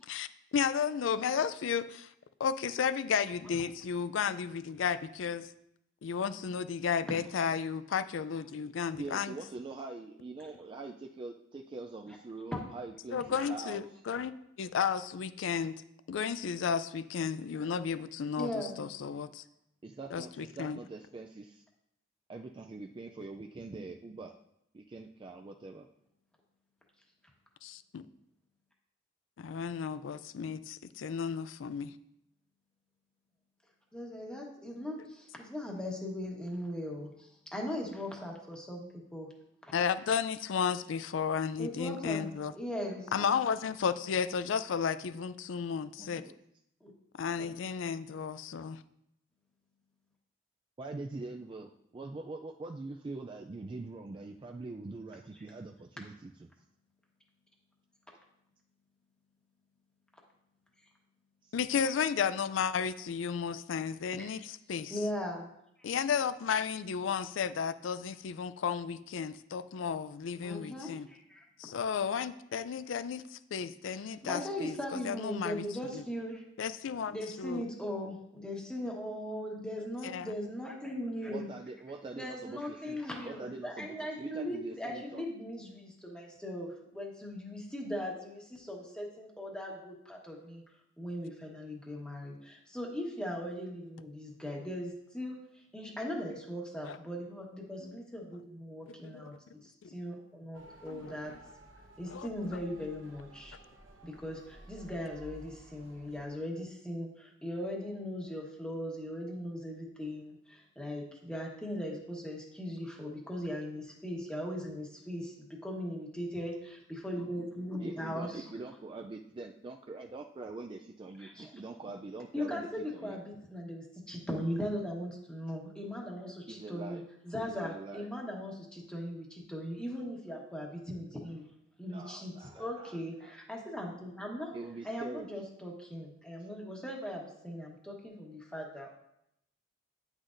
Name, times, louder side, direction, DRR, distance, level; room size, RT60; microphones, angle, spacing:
voice 1, 0.5-2.1 2.4-5.5 6.0-9.4 13.1-15.7 16.1-19.4 20.1-20.8 27.6-28.0 29.4-31.9 39.7-42.5 43.1-46.2 47.2-48.8 61.5-65.0 65.8-71.1 71.6-75.6 75.9-76.0 76.6-77.6 80.0-80.3 96.8-97.0 97.8-97.9 98.9-99.3 99.8-99.9 100.9-101.4 102.1-102.6, left 6 dB, 75° left, 14 dB, 0.4 m, -33 dB
voice 2, 9.0-13.8 19.8-21.6 22.3-24.3 24.7-25.9 46.0-46.3 50.8-56.5 61.4-61.5 81.3-83.0 83.2-85.2 117.8-123.2 126.5-127.0 127.6-128.1 131.8-133.3 134.5-135.3 136.4-136.5, right 3 dB, 25° right, 3 dB, 0.3 m, -44 dB
voice 3, 18.4-18.8 33.9-39.3 41.6-42.3 42.5-43.3 46.8-46.9 64.2-64.3 64.9-65.5 70.4-71.4 74.2-76.4 77.1-81.5 82.1-90.6 91.0-95.4 95.7-101.3 102.0-103.6 104.0-115.3 115.6-118.4 121.2-121.5 122.3-131.5 131.8-134.6 134.8-138.9, equal, 5° left, -1 dB, 1.2 m, -39 dB
Motor vehicle (road) / Siren, 100.5-106.2, right 1 dB, 80° right, 1.0 m, -54 dB
9.6 x 6.2 x 2.5 m, 0.78 s
head